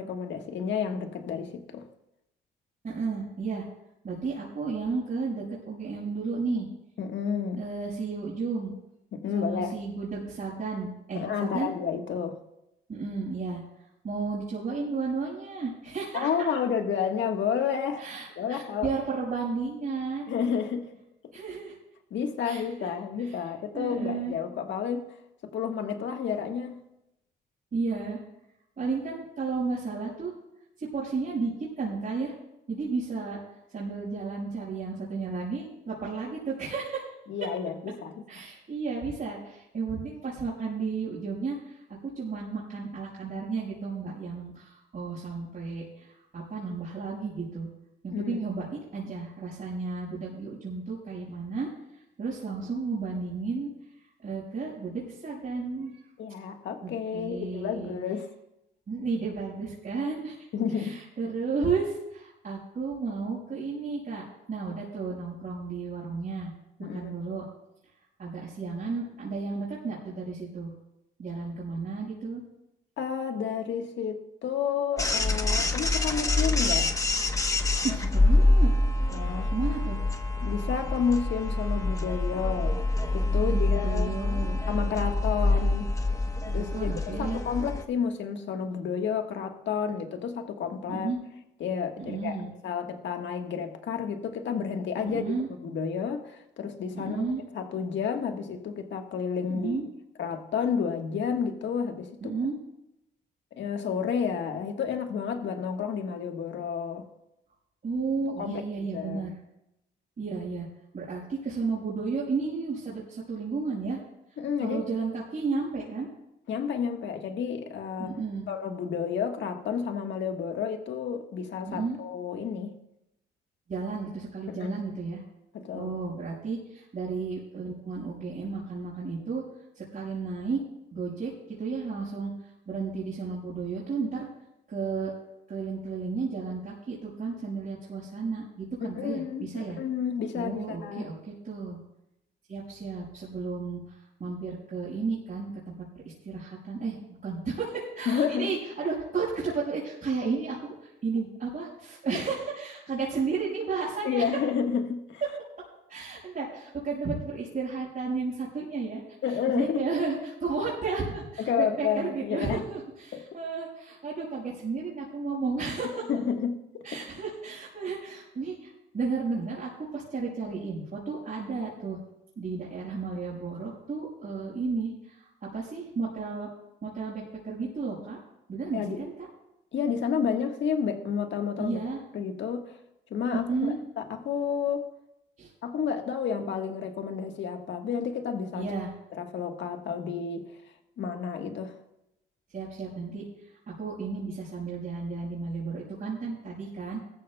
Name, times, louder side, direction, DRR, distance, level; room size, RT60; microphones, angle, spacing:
voice 1, 0.0-1.8 7.0-7.6 9.1-9.7 11.1-12.4 16.1-18.0 18.4-18.9 20.3-20.9 22.1-25.0 25.4-26.8 37.3-38.2 48.1-48.4 56.2-58.2 60.5-61.0 66.8-67.1 73.0-76.9 79.1-79.5 80.4-82.8 83.1-84.1 84.7-85.9 86.5-91.1 91.6-95.2 95.6-97.3 97.5-99.7 100.2-102.3 103.5-107.1 108.4-108.6 108.9-109.3 114.4-114.8 116.5-118.2 118.5-122.7 124.5-124.7 125.5-125.9 138.8-141.1 148.1-148.5 154.0-155.2 159.2-159.8 161.4-162.6 163.1-163.2 166.1-167.0 178.7-179.0 179.7-181.8 182.1-182.7 183.1-184.8 185.6-188.6 189.1-190.5 191.0-191.7, left 7 dB, 65° left, 5 dB, 1.5 m, -31 dB
voice 2, 2.8-3.7 4.0-6.7 7.6-8.7 9.3-11.7 12.9-13.6 14.0-16.3 18.0-20.4 21.3-21.8 22.4-23.0 23.3-23.4 23.7-24.3 27.7-28.2 28.8-30.3 30.8-32.3 32.7-33.4 33.7-37.1 38.3-47.7 48.0-51.7 52.2-53.7 54.2-55.9 56.8-58.0 58.9-60.5 60.7-64.2 64.5-66.5 66.8-67.4 68.2-70.7 71.2-72.4 77.8-78.7 79.5-80.0 83.4-84.6 86.6-87.4 90.9-91.2 92.0-92.5 95.0-95.5 96.9-97.4 99.5-99.8 102.2-102.6 107.8-109.4 110.2-110.7 110.9-114.0 114.6-116.1 118.0-118.5 121.7-122.0 123.7-125.2 125.7-129.4 129.8-130.6 130.9-132.3 132.7-134.3 134.7-135.1 135.5-139.8 140.3-141.8 142.5-147.0 147.2-154.3 155.9-159.0 159.5-166.0 166.8-172.0 172.4-176.5 176.8-178.2 178.5-179.1 181.6-182.0 183.3-183.8 185.4-185.5 188.5-188.9 192.5-193.2 193.8-197.0, right 4 dB, 45° right, -7 dB, 5.5 m, -33 dB
sound 1, 75.0-87.8, left 2 dB, 15° left, 1.1 m, -26 dB
18.5 x 14.0 x 2.3 m, 0.85 s
cardioid pair, 90°, 20 cm